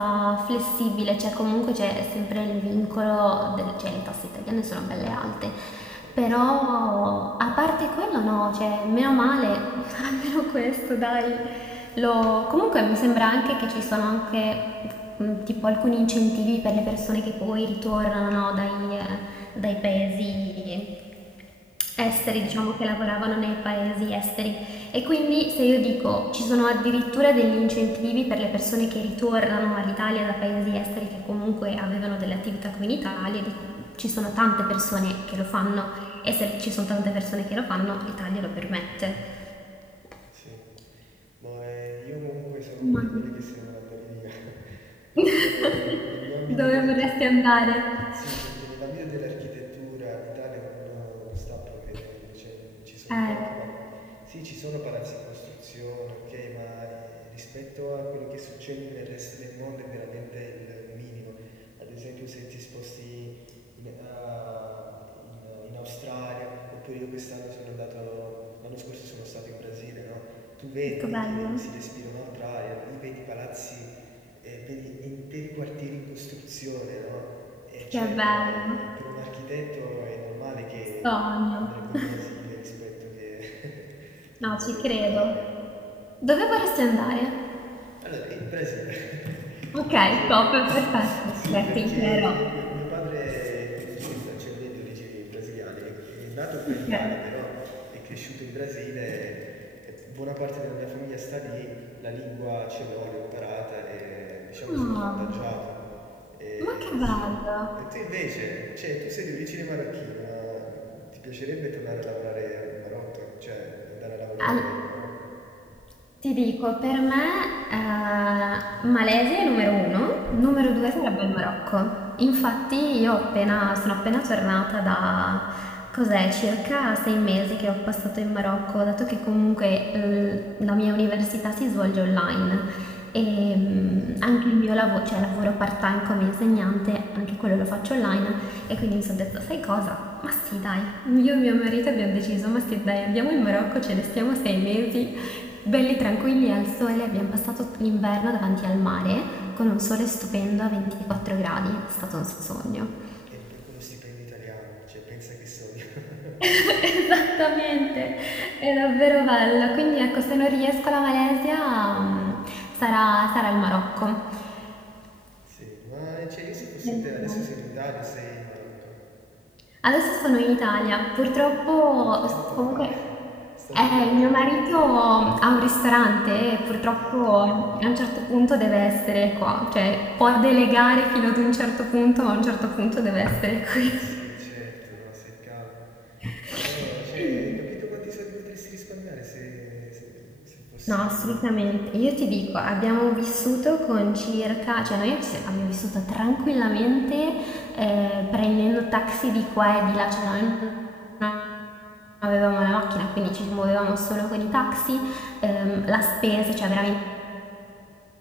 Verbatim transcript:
flessibile, cioè comunque c'è sempre il vincolo, del, cioè le tasse italiane sono belle alte, però a parte quello no, cioè meno male, almeno questo dai. Lo, comunque mi sembra anche che ci sono anche mh, tipo alcuni incentivi per le persone che poi ritornano, no, dai, eh, dai paesi esteri, diciamo, che lavoravano nei paesi esteri, e quindi se io dico ci sono addirittura degli incentivi per le persone che ritornano all'Italia da paesi esteri che comunque avevano delle attività qui in Italia, dico, ci sono tante persone che lo fanno, e se ci sono tante persone che lo fanno, l'Italia lo permette. Sì, ma eh, io comunque sono uno di quelli che se ne andare via. Dove vorresti andare? Sì, perché la vita dell'architettura in Italia non, non sta progredendo, cioè ci sono, eh. tanti, sì, ci sono palazzi in costruzione, ok, ma rispetto a quello che succede nel resto del mondo è veramente il minimo. Ad esempio se ti sposti in, uh, in, in Australia, oppure io quest'anno sono andato, l'anno scorso sono stato in Brasile, no? Tu vedi che si respira un'altra aria, lì vedi palazzi, eh, vedi interi quartieri in costruzione, no? E che cioè, bello! Per un architetto è normale che andrebbe in Brasile rispetto che... No, ci credo. Dove vorresti andare? Allora, in Brasile. Ok, top, perfetto. Sì, perché mio padre è di origini brasiliane, è nato qui in Italia, però è cresciuto in Brasile. Buona parte della mia famiglia sta lì, la lingua ce l'ho, l'ho imparata e diciamo sono avvantaggiato. Ma che bello! E tu invece, cioè tu sei di origine marocchina, ti piacerebbe tornare a lavorare in Marocco? Cioè andare a lavorare All... Ti dico, per me uh, Malesia è numero uno, numero due sarebbe il Marocco. Infatti io appena, sono appena tornata da... Cos'è? Circa sei mesi che ho passato in Marocco, dato che comunque eh, la mia università si svolge online e mh, anche il mio lavoro, cioè lavoro part-time come insegnante, anche quello lo faccio online, e quindi mi sono detto, sai cosa? Ma sì dai, io e mio marito abbiamo deciso, ma sì dai, andiamo in Marocco, ce ne stiamo sei mesi, belli tranquilli al sole, abbiamo passato l'inverno davanti al mare con un sole stupendo a ventiquattro gradi, è stato un sogno. Esattamente, è davvero bello, quindi ecco, se non riesco alla Malesia um, sarà, sarà il Marocco. Sì, ma cioè io se fossi te, adesso sei in Italia, sei in Marocco? Adesso sono in Italia, purtroppo comunque eh, mio marito ha un ristorante e purtroppo a un certo punto deve essere qua, cioè può delegare fino ad un certo punto, ma a un certo punto deve essere qui. No, assolutamente. Io ti dico, abbiamo vissuto con circa, cioè noi abbiamo vissuto tranquillamente eh, prendendo taxi di qua e di là, cioè noi non avevamo la macchina, quindi ci muovevamo solo con i taxi, ehm, la spesa, cioè veramente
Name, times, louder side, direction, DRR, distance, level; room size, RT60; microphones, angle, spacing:
voice 1, 0.0-20.9 21.8-33.7 34.0-39.5 42.8-43.2 45.2-46.0 46.5-47.9 48.1-48.5 53.1-53.5 71.0-71.6 77.9-78.8 81.0-81.7 81.9-82.1 84.4-85.3 86.2-87.4 89.7-92.3 96.7-97.2 104.7-105.3 106.6-107.7 114.4-114.6 116.2-153.2 156.4-164.8 166.8-167.5 169.8-172.9 173.7-184.1 186.2-186.9 187.2-187.6 190.9-200.8 201.2-201.5 202.2-206.9, equal, 5° left, 2 dB, 0.4 m, -23 dB
voice 2, 6.0-6.3 22.0-22.7 40.3-40.7 40.9-46.9 48.1-81.1 81.5-85.5 87.7-90.3 90.7-107.3 107.8-115.2 120.5-120.8 133.8-134.1 153.3-156.4 165.5-169.0 172.3-174.3 176.6-177.4 177.8-177.9 183.8-191.3, right 1 dB, 45° right, 2 dB, 1.1 m, -36 dB
11.5 x 7.6 x 4.9 m, 2.9 s
head